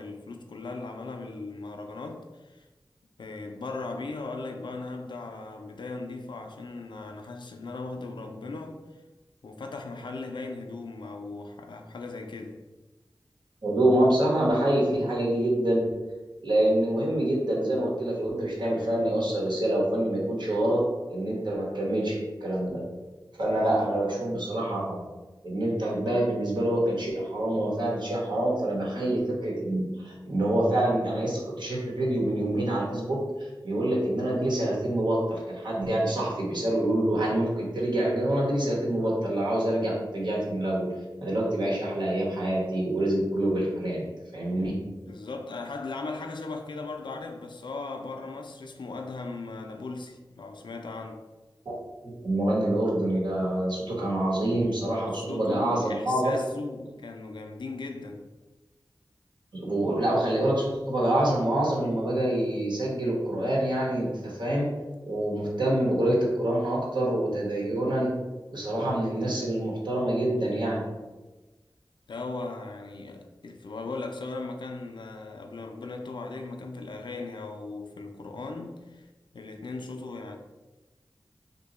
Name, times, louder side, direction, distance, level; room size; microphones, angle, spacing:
voice 1, 0.0-2.6 3.2-8.8 9.4-12.6 23.5-23.9 45.1-51.3 54.9-58.2 72.1-79.1 79.3-80.4, left 3 dB, 80° left, 0.4 m, -38 dB
voice 2, 13.6-15.8 16.4-20.8 21.1-22.8 23.4-25.0 25.4-40.9 41.2-44.0 44.3-44.7 52.0-56.3 59.5-64.7 65.1-68.1 68.5-70.9, right 1 dB, 75° right, 1.0 m, -26 dB
2.7 x 2.2 x 4.0 m
cardioid pair, 40°, 8 cm